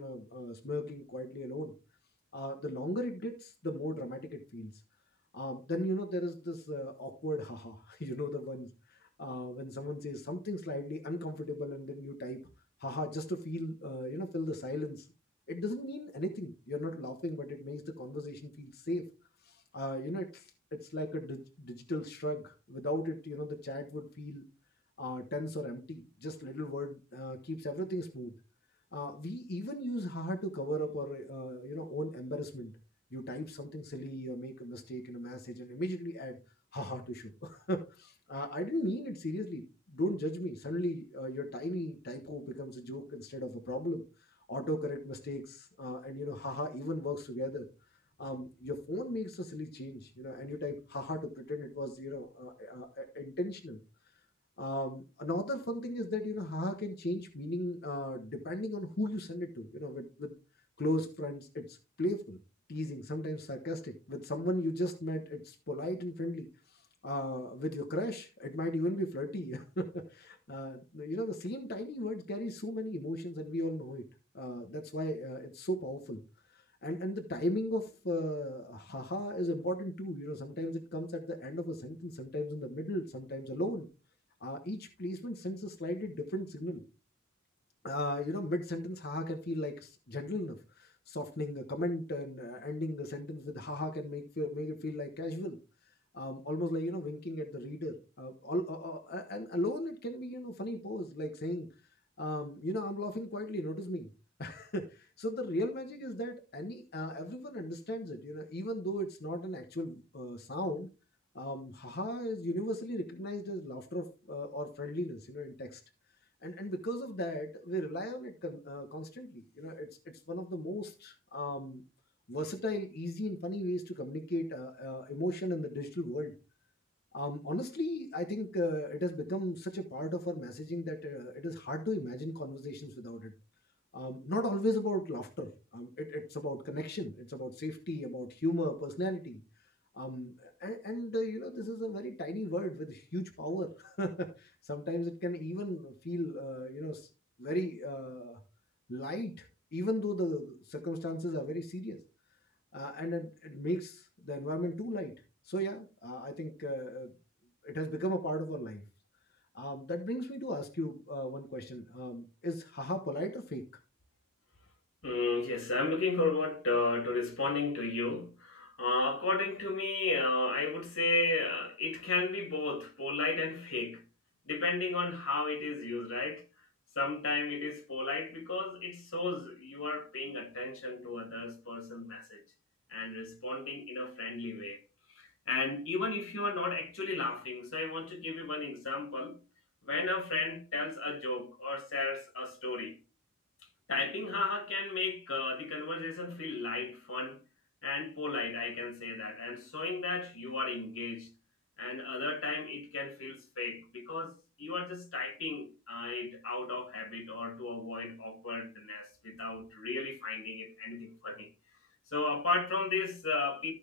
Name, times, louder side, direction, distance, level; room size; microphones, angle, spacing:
voice 1, 0.0-1.7 2.3-4.7 5.3-12.4 12.8-15.1 15.5-19.0 19.4-24.4 25.0-28.3 28.9-32.7 33.1-36.4 36.7-44.0 44.5-47.7 48.2-53.8 54.6-60.4 60.8-62.4 62.7-74.0 74.3-76.2 76.8-83.9 84.4-86.8 87.8-95.6 96.1-101.7 102.2-104.1 104.4-110.9 111.3-115.8 116.4-121.8 122.3-126.3 127.1-133.3 133.9-139.4 139.9-147.1 147.4-148.4 148.9-152.0 152.7-155.1 155.4-157.1 157.6-158.8 159.5-163.6, left 1 dB, 50° left, 1.1 m, -37 dB
voice 2, 165.0-174.0 174.5-176.4 177.0-182.4 182.9-184.8 185.1-189.4 189.8-193.0 193.9-197.4 197.8-201.3 201.8-204.3 204.6-211.5 212.1-213.7, left 3 dB, 90° left, 2.1 m, -34 dB
13.5 x 5.3 x 3.4 m
head